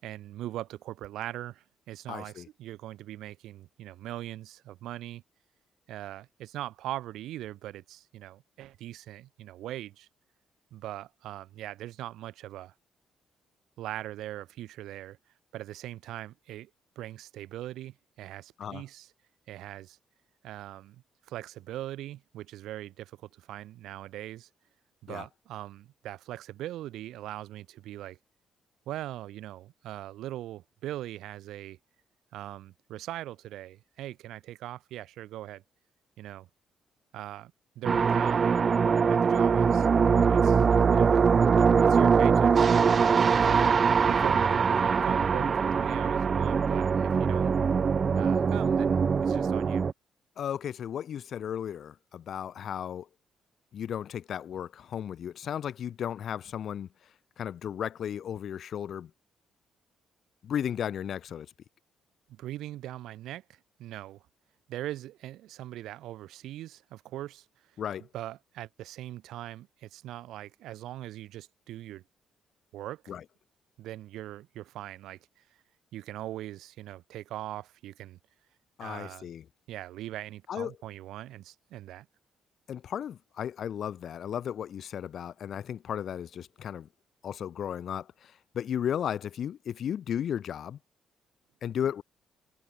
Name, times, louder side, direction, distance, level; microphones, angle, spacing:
voice 1, 0.0-5.2 5.9-10.1 10.7-12.7 13.8-15.2 15.5-16.7 17.0-19.1 19.5-20.0 20.4-24.5 25.0-28.2 28.9-31.8 32.3-35.6 36.2-36.5 37.1-38.6 39.1-40.6 40.9-41.1 41.8-43.7 44.0-47.5 48.1-49.9 62.3-64.2 64.7-67.5 68.1-72.0 72.7-73.0 73.8-75.4 75.9-78.2 78.8-79.3 79.7-82.1, right 14 dB, 85° right, 4.2 m, -41 dB
voice 2, 2.1-2.5 18.6-18.8 25.1-25.2 50.4-53.1 53.7-56.9 57.4-59.1 60.4-61.5 67.8-68.1 73.1-73.2 78.8-79.4 80.5-80.8 82.7-86.9 87.2-90.8 91.6-92.0, left 9 dB, 60° left, 2.1 m, -35 dB
sound 1, 37.8-49.9, right 6 dB, 45° right, 0.7 m, -23 dB
cardioid pair, 90°, 0 cm